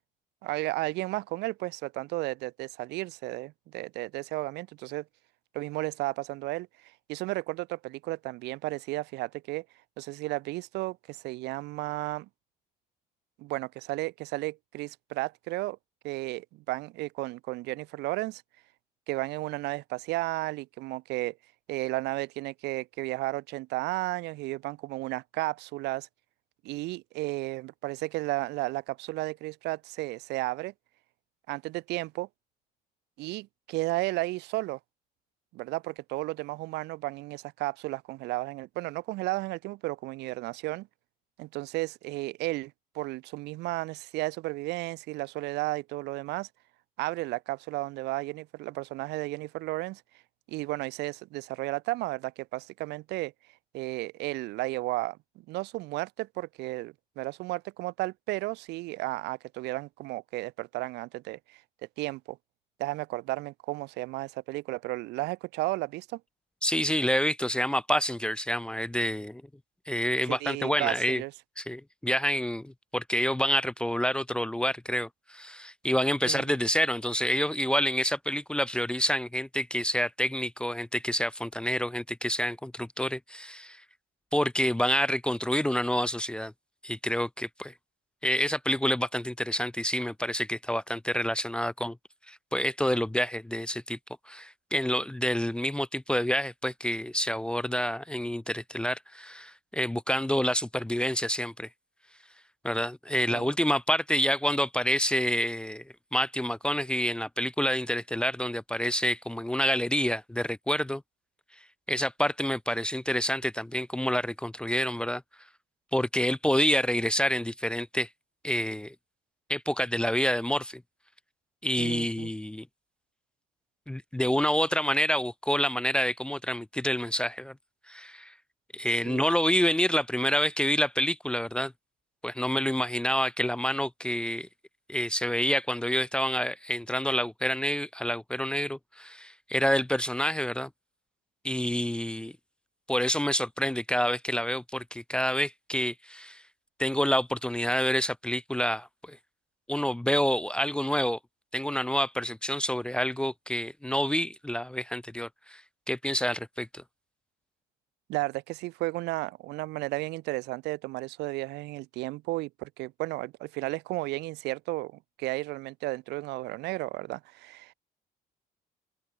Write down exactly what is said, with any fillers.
a, a alguien más con él, pues tratando de, de, de salirse de, de, de, de ese ahogamiento. Entonces, lo mismo le estaba pasando a él. Y eso me recuerda a otra película también parecida, fíjate que, no sé si la has visto, que se llama, bueno, que sale, que sale Chris Pratt, creo, que van eh, con, con Jennifer Lawrence, que van en una nave espacial y como que eh, la nave tiene que, que viajar ochenta años y ellos van como en unas cápsulas y eh, parece que la, la, la cápsula de Chris Pratt se, se abre antes de tiempo y queda él ahí solo, ¿verdad? Porque todos los demás humanos van en esas cápsulas congeladas en el, bueno, no congeladas en el tiempo, pero como en hibernación. Entonces, eh, él, por el- su misma necesidad de supervivencia y la soledad y todo lo demás, abre la cápsula donde va Jennifer, la personaje de Jennifer Lawrence, y bueno, ahí se des- desarrolla la trama, ¿verdad? Que básicamente eh, él la llevó a, no a su muerte, porque no era su muerte como tal, pero sí a, a que tuvieran como que despertaran antes de, de tiempo. Déjame acordarme cómo se llama esa película, pero ¿la has escuchado? ¿La has visto? Sí, sí, la he visto, se llama Passenger, se llama, es de, eh, es bastante Sí, buena, eh, Passengers. sí, viajan porque ellos van a repoblar otro lugar, creo, y van a empezar Me, desde cero, entonces ellos igual en esa película priorizan gente que sea técnico, gente que sea fontanero, gente que sean constructores, porque van a reconstruir una nueva sociedad, y creo que pues eh, esa película es bastante interesante y sí, me parece que está bastante relacionada con pues esto de los viajes de ese tipo. En lo, del mismo tipo de viajes pues que se aborda en Interestelar, eh, buscando la supervivencia siempre, ¿verdad? Eh, la me- última parte ya cuando aparece Matthew McConaughey en la película de Interestelar donde aparece como en una galería de recuerdo, esa parte me pareció interesante también cómo la reconstruyeron, ¿verdad? Porque él podía regresar en diferentes eh, épocas de la vida de Murphy Ujú. y de una u otra manera buscó la manera de cómo transmitirle el mensaje, ¿verdad? Eh, no Sí, lo vi venir la primera vez que vi la película, ¿verdad? Pues no me lo imaginaba que la mano que eh, se veía cuando ellos estaban a- entrando al agujero negro, al agujero negro era del personaje, ¿verdad? Y por eso me sorprende cada vez que la veo, porque cada vez que tengo la oportunidad de ver esa película, pues uno veo algo nuevo, tengo una nueva percepción sobre algo que no vi la vez anterior. ¿Qué piensas al respecto? la verdad es que sí fue una, una manera bien interesante de tomar eso de viajes en el tiempo y porque, bueno, al, al final es como bien incierto qué hay realmente adentro de un agujero negro, ¿verdad?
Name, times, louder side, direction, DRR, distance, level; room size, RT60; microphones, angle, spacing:
voice 1, 0.4-5.0 5.5-6.7 7.1-9.6 10.0-12.3 13.4-15.8 16.0-18.4 19.1-21.4 21.7-26.1 26.6-30.7 31.5-32.3 33.2-34.8 35.5-40.9 41.4-46.5 47.0-50.0 50.5-53.3 53.7-61.6 62.0-62.4 62.8-66.2 70.3-71.3 76.2-76.6 103.3-103.5 121.8-122.3 129.1-129.3 158.1-167.7, right 20 dB, 85° right, 1.0 m, -33 dB
voice 2, 66.6-69.4 69.9-71.2 71.6-83.8 84.3-86.5 86.8-87.7 88.2-92.0 92.3-94.0 94.3-101.7 102.6-105.8 106.1-111.0 111.9-115.2 115.9-118.1 118.4-118.9 119.5-120.8 121.6-122.7 123.9-127.5 127.9-128.3 128.7-131.7 132.2-134.5 134.9-140.7 141.4-142.3 142.9-146.4 146.8-149.2 149.7-151.2 151.5-155.6 155.9-156.8, equal, 5° left, 0.4 m, -28 dB
open air
cardioid pair, 110°, 17 cm